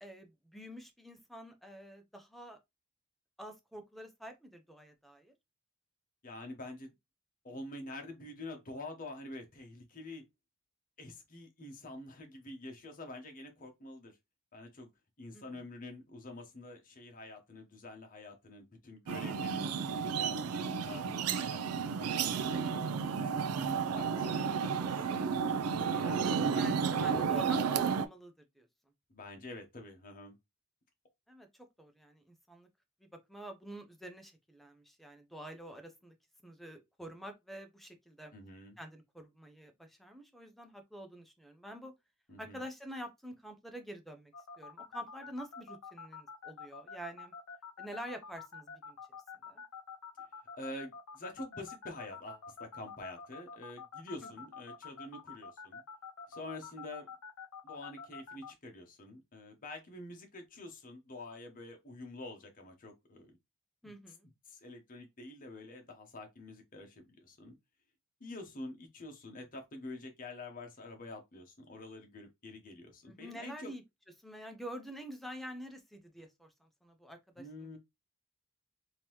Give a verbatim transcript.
Eee, büyümüş bir insan, eee, daha az korkulara sahip midir doğaya dair? Yani, bence olmayı nerede büyüdüğüne doğa doğa, hani, böyle tehlikeli eski insanlar gibi yaşıyorsa bence gene korkmalıdır. Ben de çok Hı insan hı. ömrünün uzamasında şehir hayatının, düzenli hayatının, bütün görevlerinin üstesinden gelmeyi Yani, temelde doğadan korunulmalıdır diyorsun. Bence evet, tabii. Hı hı. Evet, çok doğru, yani, insanlık bir bakıma bunun üzerine şekillenmiş. Yani, doğayla o arasındaki sınırı korumak ve bu Hı şekilde hı. kendini korumayı başarmış. O yüzden haklı olduğunu düşünüyorum. Ben bu Hı hı. arkadaşlarınla yaptığın kamplara geri dönmek istiyorum. O kamplarda nasıl bir rutininiz oluyor? Yani, neler yaparsınız bir gün içerisinde? Eee, za çok basit bir hayat aslında kamp hayatı. Eee, Hı hı. gidiyorsun, eee, çadırını kuruyorsun. Sonrasında doğanın keyfini çıkarıyorsun. Eee, belki bir müzik açıyorsun, doğaya böyle uyumlu olacak ama çok, eee, Hı tıs hı. tıs elektronik değil de böyle daha sakin müzikler açabiliyorsun. Yiyorsun, içiyorsun, etrafta görülecek yerler varsa arabaya atlıyorsun, oraları görüp geri Hı geliyorsun. hı. Benim en Neler çok yiyip içiyorsun veya gördüğün en güzel yer neresiydi diye sorsam sana bu arkadaşlarınla Hımm. git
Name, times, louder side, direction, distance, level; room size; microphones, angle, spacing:
voice 1, 0.0-2.6 3.4-5.3 15.3-15.4 26.2-28.7 31.3-31.5 31.8-32.7 33.1-36.1 36.4-38.3 38.8-41.9 42.4-44.3 44.6-47.3 47.8-49.0 49.4-49.6 63.8-64.3 73.0-73.8 74.2-77.7, equal, ahead, 0.6 m, -47 dB
voice 2, 6.2-6.9 7.4-10.2 11.0-14.2 14.5-14.9 15.2-20.4 20.8-25.3 25.7-27.0 29.1-30.4 38.3-38.8 42.3-42.6 50.6-55.8 56.3-57.1 57.6-63.4 64.5-67.6 68.2-73.7 77.4-77.8, left 2 dB, 40° left, 1.0 m, -47 dB
sound 1, 19.1-28.1, right 6 dB, 85° right, 0.4 m, -32 dB
sound 2, 44.3-58.5, left 6 dB, 75° left, 0.6 m, -47 dB
3.6 x 2.8 x 3.0 m
head